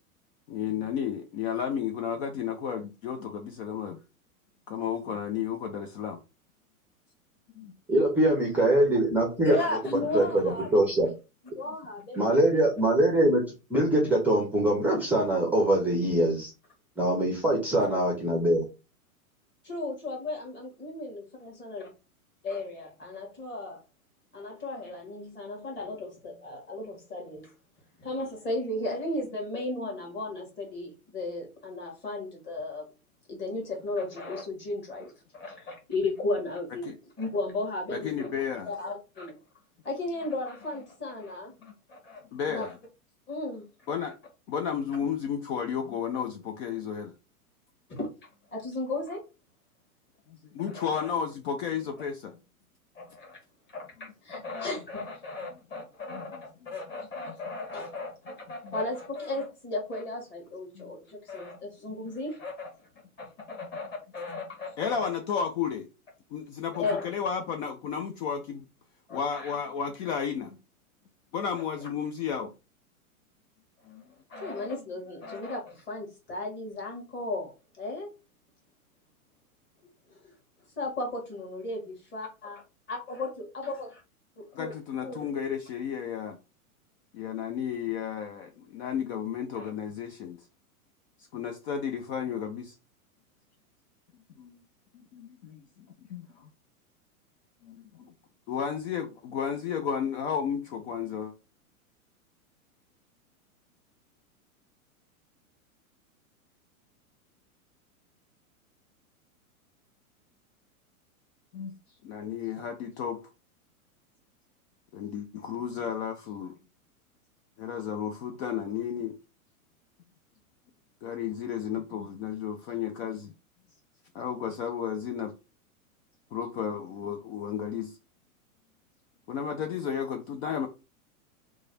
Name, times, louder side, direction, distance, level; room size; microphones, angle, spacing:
voice 1, 0.5-4.0 4.7-6.2 7.6-7.7 11.7-11.8 36.8-37.0 37.9-38.7 41.6-41.7 42.3-42.8 43.9-44.1 44.5-47.1 50.3-52.4 54.0-54.1 56.1-56.3 56.6-56.7 57.3-57.4 58.6-58.7 60.7-61.0 64.3-64.4 64.8-65.9 66.3-68.7 69.1-70.6 71.3-72.5 73.8-74.0 84.5-86.4 87.1-90.5 91.3-92.8 94.4-94.6 95.1-96.5 97.6-98.1 98.5-101.3 111.5-111.8 112.0-113.2 114.9-116.6 117.6-119.2 121.0-123.3 124.1-125.3 126.3-128.0 129.3-130.7, left 7 dB, 50° left, 0.6 m, -33 dB
voice 2, 7.9-9.5 10.1-11.1 12.2-13.4 13.7-16.5 17.0-18.6, right 1 dB, 5° right, 0.6 m, -23 dB
voice 3, 9.4-10.8 11.6-12.6 17.8-18.0 19.6-21.9 22.4-23.8 24.3-27.5 28.0-32.8 33.3-36.9 37.2-38.3 38.6-39.3 39.8-41.5 41.9-42.2 42.5-42.7 43.3-43.7 47.9-48.1 48.5-49.2 50.7-51.1 53.0-53.4 53.7-62.7 63.2-65.1 66.7-67.1 69.1-69.6 74.3-78.1 80.8-82.6 82.9-84.0 84.4-84.7 85.0-85.3 89.5-89.7, left 2 dB, 25° left, 1.6 m, -35 dB
3.1 x 2.3 x 4.0 m
hypercardioid pair, 115°, 44 cm